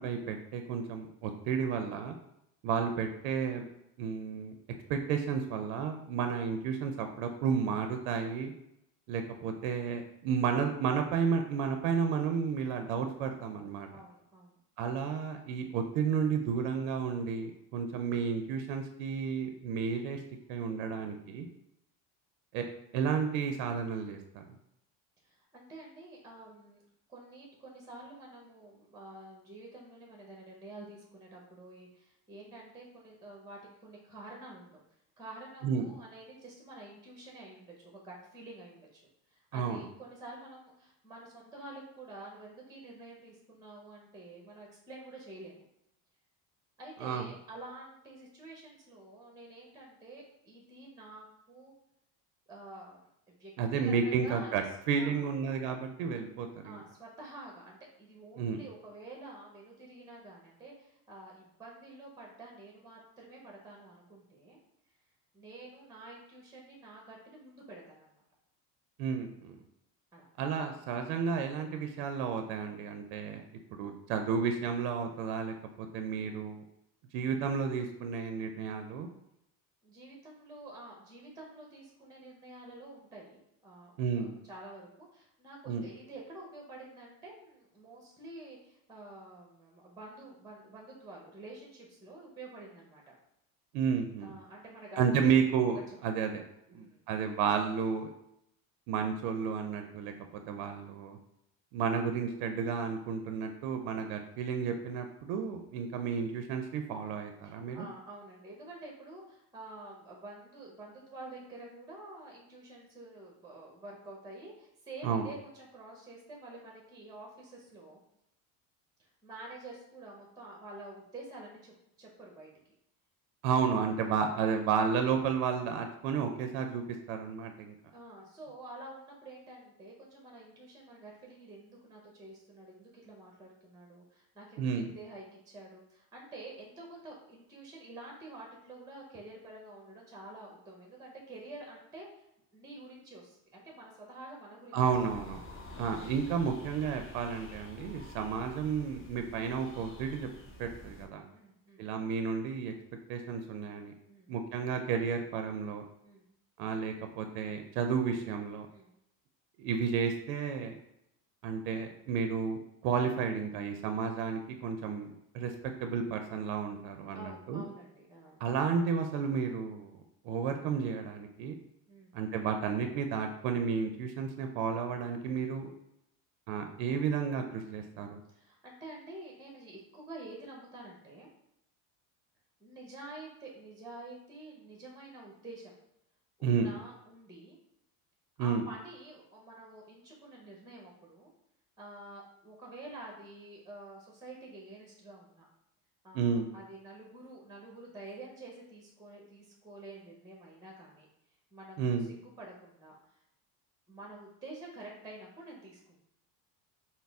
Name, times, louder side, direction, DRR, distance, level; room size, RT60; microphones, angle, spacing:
voice 1, 0.0-2.2 2.6-3.7 4.0-4.5 4.9-8.5 9.1-13.9 14.8-20.2 20.5-21.5 22.5-22.6 22.9-24.4 35.6-35.9 39.5-39.8 47.0-47.3 53.6-56.8 58.4-58.6 69.0-69.5 70.4-73.4 73.7-76.6 77.1-79.1 84.0-84.3 85.7-85.8 93.7-94.3 95.0-96.4 96.7-98.1 98.9-101.2 101.7-107.9 115.0-115.3 123.4-126.8 127.1-127.7 134.6-134.9 144.7-145.4 145.8-150.3 150.6-151.2 151.8-152.7 153.1-153.9 154.3-155.8 156.6-158.7 159.6-160.7 161.4-165.1 165.3-165.5 165.8-167.6 168.4-169.9 170.2-171.5 172.1-175.7 176.5-178.2 186.4-186.7 188.4-188.6 196.1-196.5 201.8-202.1, right 6 dB, 75° right, 6 dB, 0.5 m, -32 dB
voice 2, 13.9-14.6 25.2-26.8 27.1-34.8 35.2-39.0 39.3-45.6 46.8-51.7 52.5-55.3 56.6-64.6 65.3-68.2 70.1-70.3 79.8-93.1 94.2-95.3 96.7-97.0 107.4-118.0 119.0-122.5 127.9-142.1 142.5-144.8 151.3-151.9 154.1-154.3 156.0-156.3 158.7-158.9 167.1-168.4 171.9-172.1 178.3-181.3 182.6-185.7 186.4-187.6 188.4-191.3 191.8-195.5 196.0-201.1 201.5-203.2 203.9-206.0, right 2 dB, 10° right, -1 dB, 0.8 m, -49 dB
sound 1, 144.9-151.1, left 2 dB, 30° left, 0.8 m, -49 dB
4.0 x 2.0 x 3.4 m, 0.79 s
supercardioid pair, 100°, 42 cm